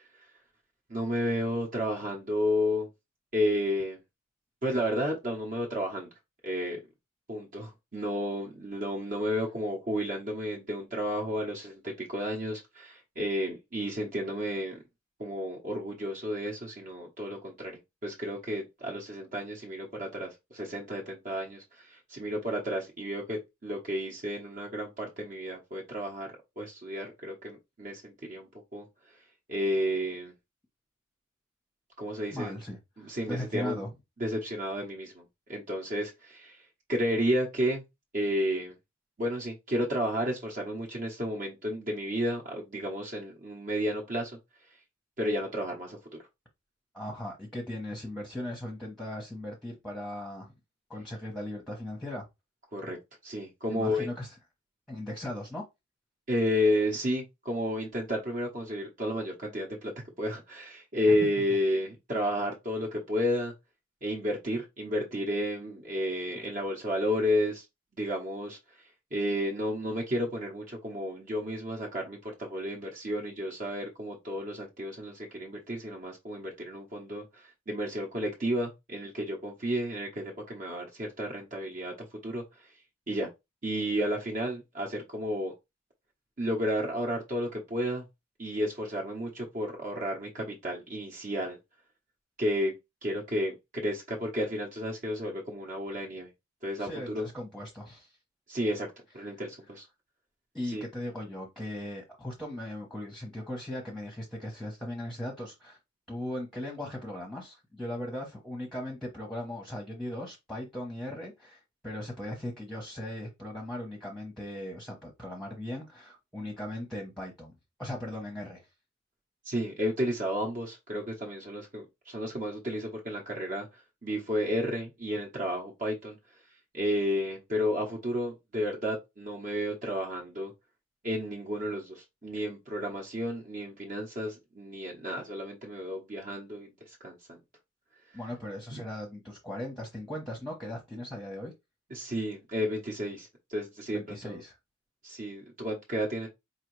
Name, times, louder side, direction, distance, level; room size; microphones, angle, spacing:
voice 1, 0.9-2.9 3.3-4.0 4.6-6.1 6.4-6.8 7.3-14.7 15.2-17.7 18.0-26.3 26.6-28.9 29.5-30.3 32.0-32.5 33.0-33.7 34.2-35.2 35.5-36.6 36.9-37.8 38.1-38.8 39.2-44.4 45.2-46.0 52.7-53.0 53.2-54.1 56.3-59.9 60.2-63.5 64.0-67.6 68.0-68.6 69.1-81.9 82.2-82.7 83.1-83.3 83.6-85.5 86.4-88.1 88.4-91.6 92.4-92.7 93.0-96.3 96.6-97.2 98.5-98.9 99.1-99.8 100.7-100.8 119.4-123.7 124.0-126.2 126.7-130.5 131.0-137.4 141.9-144.4 145.0-146.3, equal, 40° right, 1.0 m, -32 dB
voice 2, 32.3-33.9 46.9-50.5 50.9-52.3 53.7-54.3 54.9-55.6 61.1-61.2 96.8-98.1 100.5-105.8 106.1-117.5 117.8-118.7 138.1-141.5 143.9-144.5, left 1 dB, ahead, 0.9 m, -38 dB
4.8 x 2.6 x 3.2 m
head